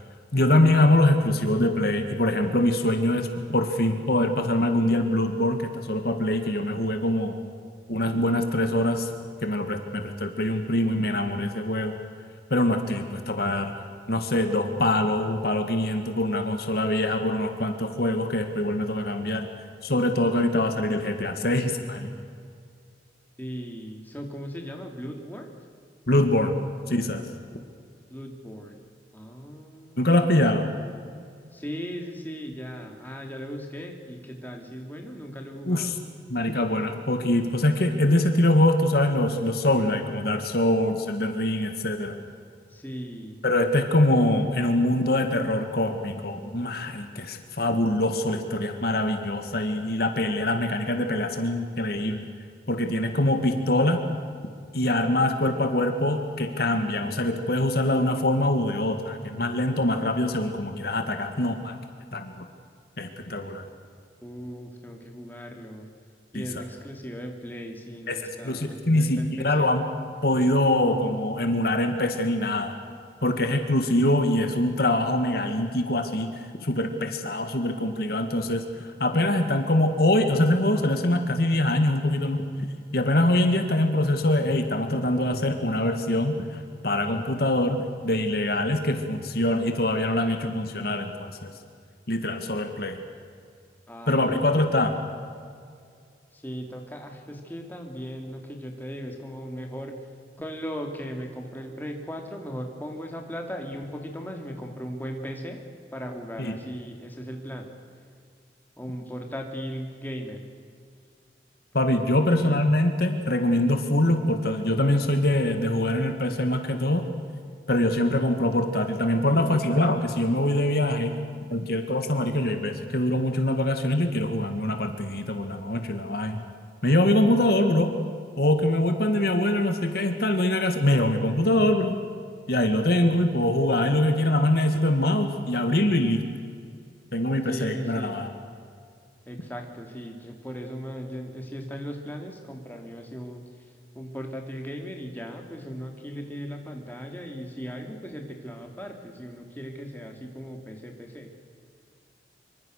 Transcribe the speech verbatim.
Yo también amo los exclusivos de Play y por ejemplo mi sueño es por fin poder pasarme algún día el Bloodborne que está solo para Play, que yo me jugué como unas buenas tres horas que me, lo prest- me prestó el Play un primo y me enamoré de ese juego, pero no estoy dispuesto a pagar, no sé, dos palos, un palo quinientos por una consola vieja, por unos cuantos juegos que después igual me toca cambiar, sobre todo que ahorita va a salir el G T A seis, Sí, son, ¿cómo se llama? Bloodborne. Bloodborne, quizás. Bloodborne. Ah. ¿Nunca lo has pillado? Sí, sí, sí, ya. Ah, ya lo busqué. ¿Y qué tal? ¿Sí es bueno? Nunca lo he jugado. Uf, marica, bueno, es poquito. O sea, es que es de ese estilo de juegos, tú sabes, los, los Souls-like, como Dark Souls, Elden Ring, etcétera. Sí. Pero este es como en un mundo de terror cósmico. Ay, que es fabuloso, la historia es maravillosa y, y la pelea, las mecánicas de pelea son increíbles. Porque tienes como pistola y armas cuerpo a cuerpo que cambian. O sea, que tú puedes usarla de una forma u de otra. Que es más lento o más rápido según como quieras atacar. No, man, qué espectáculo. Es espectacular. Uf, tengo que jugarlo. Y es Quizás. exclusivo de Play, sí, no Es exclusivo, está, es que ni no está en siquiera lo P C. han podido como emular en P C ni nada, porque es exclusivo y es un trabajo megalítico así, súper pesado, súper complicado, entonces apenas están como hoy, o sea, ese juego salió hace más casi diez años, un poquito, y apenas hoy en día están en proceso de, hey, estamos tratando de hacer una versión para computador de ilegales que funcione, y todavía no la han hecho funcionar, entonces, literal, solo el Play. Pero para Play Ay, cuatro está. sí, toca. Ah, es que también lo que yo te digo es como mejor con lo que me compré el Play cuatro, mejor pongo esa plata y un poquito más y me compro un buen P C para jugar Sí. así. Ese es el plan. O un portátil gamer. Papi, yo personalmente recomiendo full los portátiles. Yo también soy de, de jugar en el P C más que todo, pero yo siempre compro portátil. También por la facilidad, porque si yo me voy de viaje, cualquier cosa, marico, yo hay veces que duro mucho en unas vacaciones, yo quiero jugarme una partidita por la noche, la vaina. Me llevo mi computador, bro. O que me voy para de mi abuelo, no sé qué, tal, no hay nada que hacer. Me llevo mi computador, bro. Y ahí lo tengo y puedo jugar lo que quiera, nada más necesito el mouse y abrirlo y listo. Tengo mi P C Sí, sí, para la sí. mano. Exacto, sí. Yo por eso me, yo- sí está en los planes comprarme así un, un portátil gamer y ya, pues uno aquí le tiene la pantalla y si algo, pues el teclado aparte, si uno quiere que sea así como P C, P C.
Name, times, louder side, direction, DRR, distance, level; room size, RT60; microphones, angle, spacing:
voice 1, 0.3-7.4 7.9-9.1 9.4-11.9 12.5-13.7 14.1-19.5 19.8-22.1 26.1-26.6 26.9-27.2 30.0-30.7 35.7-35.9 36.3-42.2 43.4-52.3 52.7-54.0 54.7-61.7 62.1-62.5 63.0-63.6 66.3-66.5 68.1-68.2 68.4-69.8 70.2-72.8 73.2-76.3 76.6-78.6 79.0-82.4 82.9-91.5 92.1-93.0 94.1-95.0 106.4-106.6 111.7-117.0 117.7-121.1 121.5-126.4 126.8-127.9 128.4-132.0 132.5-136.2 137.1-138.3, left 1 dB, 60° left, 6 dB, 2.0 m, -24 dB
voice 2, 23.4-25.5 28.1-28.8 29.1-30.1 31.5-36.0 42.7-43.4 64.2-65.9 66.3-69.7 93.9-94.8 96.3-100.0 100.4-105.6 105.9-107.7 108.8-110.5 112.3-112.6 133.1-133.4 137.4-138.2 139.2-143.7 143.9-151.3, equal, 10° left, 2 dB, 2.9 m, -37 dB
26.0 x 24.5 x 6.6 m, 2.2 s
head